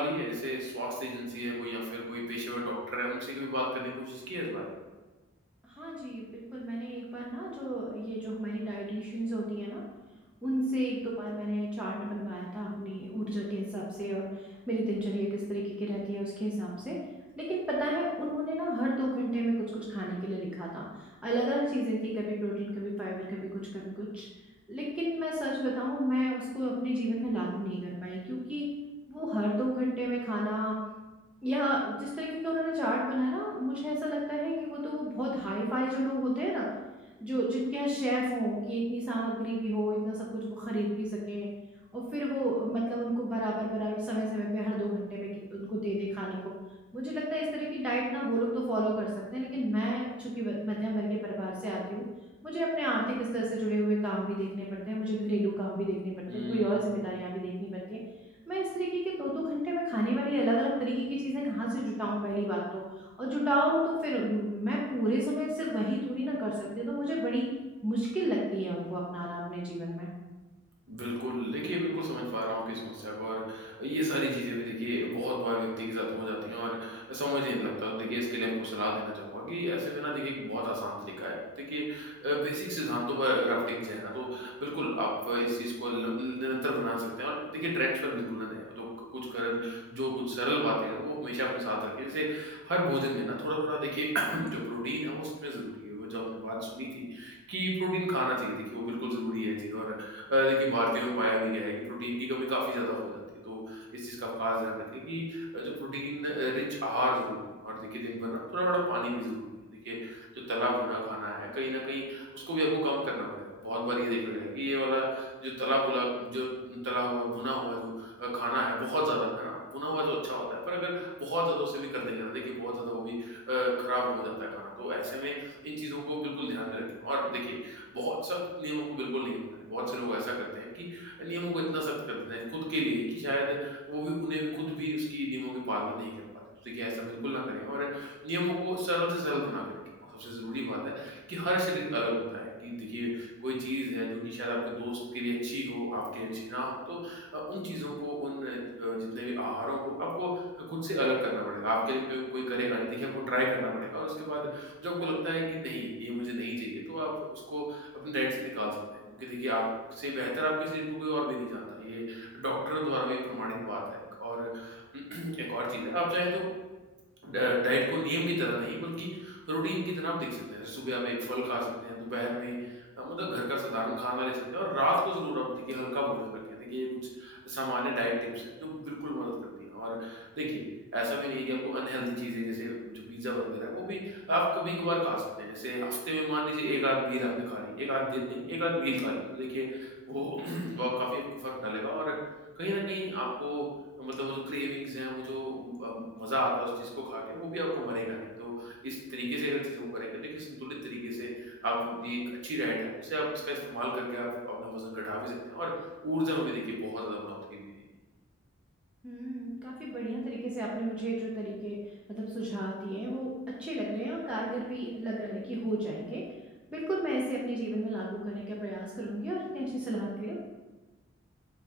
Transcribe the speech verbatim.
ही है, जैसे स्वास्थ्य एजेंसी है कोई या फिर कोई पेशेवर डॉक्टर है, उनसे कभी बात करने की कोशिश की है इस बारे में? हाँ जी, बिल्कुल मैंने एक बार ना जो ये जो हमारी डायटीशियंस होती हैं ना, उनसे एक दो बार मैंने चार्ट बनवाया था अपनी ऊर्जा के हिसाब से और मेरी दिनचर्या किस तरीके की रहती है उसके हिसाब से। लेकिन पता है उन्होंने ना हर दो घंटे में कुछ-कुछ खाने के लिए लिखा था। अलग-अलग चीज़ें थी, कभी प्रोटीन, कभी फाइबर, कभी कुछ, कभी कुछ। लेकिन मैं सच बताऊँ मैं उसको अपने जीवन में लागू नहीं कर पाई क्योंकि वो हर दो घंटे में खाना या जिस तरीके का उन्होंने चार्ट बनाया ना, मुझे ऐसा लगता है कि वो तो बहुत हाई-फ़ाई जो लोग होते हैं ना, जो जिनके यहाँ शेफ़ हों कि इतनी सामग्री भी हो, इतना सब कुछ वो खरीद भी सकें और फिर वो मतलब उनको बराबर-बराबर समय-समय पे हर दो घंटे में कि उनको दे दें खाने को। मुझे लगता है इस तरह की डाइट ना वो लोग तो फ़ॉलो कर सकते हैं, लेकिन मैं चूँकि ब मध्यम वर्गीय परिवार से आती हूँ, मुझे अपने आर्थिक स्तर से जुड़े हुए काम भी देखने पड़ते हैं, मुझे घरेलू काम भी देखने पड़ते हैं, कोई और हुँ। ज़िम्मेदारियाँ भी देखनी पड़ती हैं। मैं इस तरीके के दो दो घंटे में खाने वाली अलग-अलग तरीके की चीज़ें कहाँ से जुटाऊँ पहली बात तो। और जुटाऊँ तो फिर मैं पूरे समय सिर्फ़ वही थोड़ी ना कर सकती, तो मुझे बड़ी मुश्किल लगती है उनको अपनाना अपने जीवन में। बिल्कुल, देखिए बिल्कुल समझ पा रहा हूँ आपकी समस्या को और ये सारी चीज़ें भी देखिए बहुत बार व्यक्ति के साथ हो जाती हैं और समझ ही नहीं लगता। तो देखिए इसके लिए आपको सलाह देना चाहूँगा कि ऐसे में ना देखिए एक बहुत आसान तरीका है। देखिए अ, बेसिक सिद्धांतों पर अगर आप टिक जाएँ ना तो बिल्कुल आप इस चीज़ को ल निरंतर बना सकते हैं और देखिए ट्रेंड्स पर बिल्कुल ना जाएँ। तो क- कुछ कर जो कुछ सरल बातें हैं वो हमेशा अपने साथ रखें। जैसे हर भोजन में ना थोड़ा-थोड़ा देखिए जो प्रोटीन है वो उसमें ज़रूरी है। वो जो आपने बात सुनी थी कि प्रोटीन खाना चाहिए देखिए वो बिल्कुल ज़रूरी है चीज़ और अ, देखिए भारतीयों में पाया भी गया है कि प्रोटीन की कमी काफ़ी ज़्यादा हो जाती है। तो इस चीज़ का आप खास ध्यान रखें कि अ, जो प्रोटीन अ, रिच आहार ज़रूरी है और देखिए दिन भर ना थोड़ा-थोड़ा पानी भी ज़रूरी है। देखिए जो तला भुना खाना है कहीं न कहीं उसको भी आपको कम करना पड़ेगा। बहुत बार ये देखा गया है कि ये वाला जो तला भुना जो तला हुआ, भुना हुआ जो अ, खाना है बहुत ज़्यादा है ना, भुना हुआ तो अच्छा होता है पर अगर बहुत ज़्यादा उसे भी कर देंगे ना देखिए बहुत ज़्यादा वो भी अ, खराब हो जाता है खाना। तो ऐसे में इन चीज़ों को बिल्कुल ध्यान में रखें और देखिए बहुत सख्त नियमों को बिल्कुल नहीं अपनाएँ। बहुत से लोग ऐसा करते हैं कि नियमों को इतना सख्त कर देते हैं खुद के लिए कि शायद वो भी उन्हें भी खुद भी उसकी नियमों की पालना नहीं कर पाते। तो देखिए ऐसा बिल्कुल ना करें और नियमों को सरल से सरल बना के रखें। और सबसे ज़रूरी बात है कि हर शरीर अलग होता है कि देखिए कोई चीज़ है जो कि शायद आपके दोस्त के लिए अच्छी हो, आपके लिए अच्छी ना हो। तो अ, उन चीज़ों को उन अ, जितने भी आहारों को आपको खुद से अलग करना पड़ेगा। आपके लिए कोई कोई करेगा नहीं, देखिए आपको ट्राई करना पड़ेगा और उसके बाद जब आपको लगता है कि नहीं ये मुझे नहीं चाहिए तो आप उसको अपनी डाइट से निकाल सकते हैं क्योंकि देखिए आपसे बेहतर आपके शरीर को कोई और भी नहीं जानता ये डॉक्टरों द्वारा भी प्रमाणित बात है और एक और चीज़ है आप चाहे तो डा- डाइट को नियम की तरह नहीं बल्कि रूटीन की तरह आप देख सकते हैं सुबह आप एक फल खा सकते हैं दोपहर में अ, मतलब घर का साधारण खाना ले सकते हैं और रात को जरूर आप देखिए हल्का भोजन रखें देखिए ये कुछ सामान्य डाइट टिप्स हैं जो बिल्कुल मदद करती हैं और देखिए ऐसा भी नहीं है कि आपको अनहेल्दी चीज़ें जैसे जो पिज़्ज़ा बर्गर है वो भी आप कभी कभार खा सकते हैं जैसे हफ्ते में मान लीजिए एक आध मील आपने खा ली एक आध दिन नहीं एक आध मील खा ली तो देखिए वो वो काफ़ी आपको फर्क डालेगा और कहीं ना कहीं आपको मतलब वो जो क्रेविंग्स हैं वो जो अ, मज़ा आता है उस चीज़ को खा के वो भी आपको मरेगा नहीं तो इस तरीके से अगर चीज़ों को करेंगे देखिए संतुलित तरीके से आप ये एक अच्छी डाइट है उसे आप इसका इस्तेमाल करके आप अपना वजन घटा भी सकते हैं और ऊर्जा में भी देखिए बहुत ज़्यादा बढ़ोतरी भी होगी। हुँ, काफ़ी बढ़िया तरीके से आपने मुझे जो तरीके मतलब सुझाव दिए हैं वो अच्छे लग रहे हैं और कारगर भी लग रहा है कि हो जाएँगे। बिल्कुल मैं इसे अपने जीवन में लागू करने का प्रयास करूँगी और इतनी अच्छी सलाह के लिए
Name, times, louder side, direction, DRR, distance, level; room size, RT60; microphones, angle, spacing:
voice 1, 0.0-4.6 56.3-56.9 70.9-109.4 109.8-136.1 136.6-139.6 140.0-158.8 159.2-159.6 159.9-166.4 167.2-178.3 178.6-180.6 180.9-192.1 192.6-193.7 194.0-205.7 206.0-207.7, equal, 60° right, -2 dB, 0.6 m, -33 dB
voice 2, 5.7-9.8 10.4-17.0 17.4-24.3 24.7-28.7 29.1-30.8 31.4-36.7 37.2-41.5 41.9-46.4 46.9-52.0 52.4-58.0 58.5-67.5 67.8-70.1 181.4-181.7 190.3-190.6 209.0-211.8 212.1-216.2 216.7-220.4, right 1 dB, 5° right, -6 dB, 0.4 m, -32 dB
2.6 x 2.3 x 3.2 m, 1.1 s
head